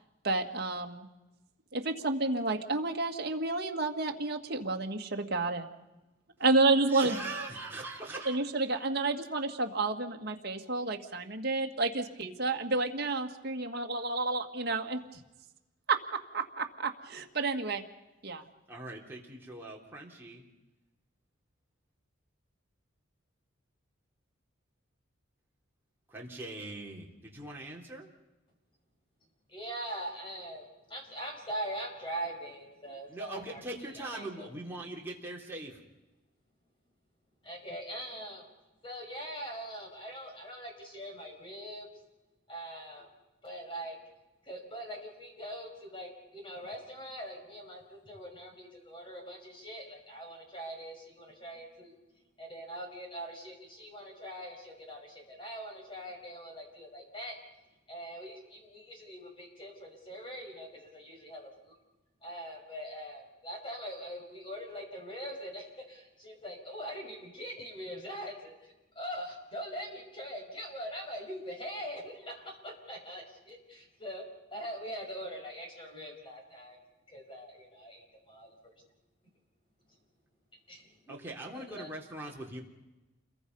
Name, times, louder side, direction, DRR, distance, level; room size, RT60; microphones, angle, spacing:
voice 1, 0.2-1.1 1.7-5.7 6.4-7.2 8.3-15.0 15.9-16.0 16.3-17.8 18.2-18.4, right 3 dB, 50° right, 3 dB, 2.0 m, -30 dB
voice 2, 6.9-8.4 18.7-20.5 26.1-28.1 33.1-35.8 81.1-82.6, right 2 dB, 10° right, -3 dB, 3.7 m, -41 dB
voice 3, 29.5-33.6 33.9-34.5 37.4-38.4 38.8-41.9 42.5-43.1 43.4-44.0 44.4-51.9 52.4-57.4 57.9-61.8 62.2-74.2 74.5-76.8 77.1-78.8 80.7-81.1 81.5-81.9, equal, 25° left, 1 dB, 5.8 m, -42 dB
29.0 x 22.5 x 5.5 m, 1.0 s
head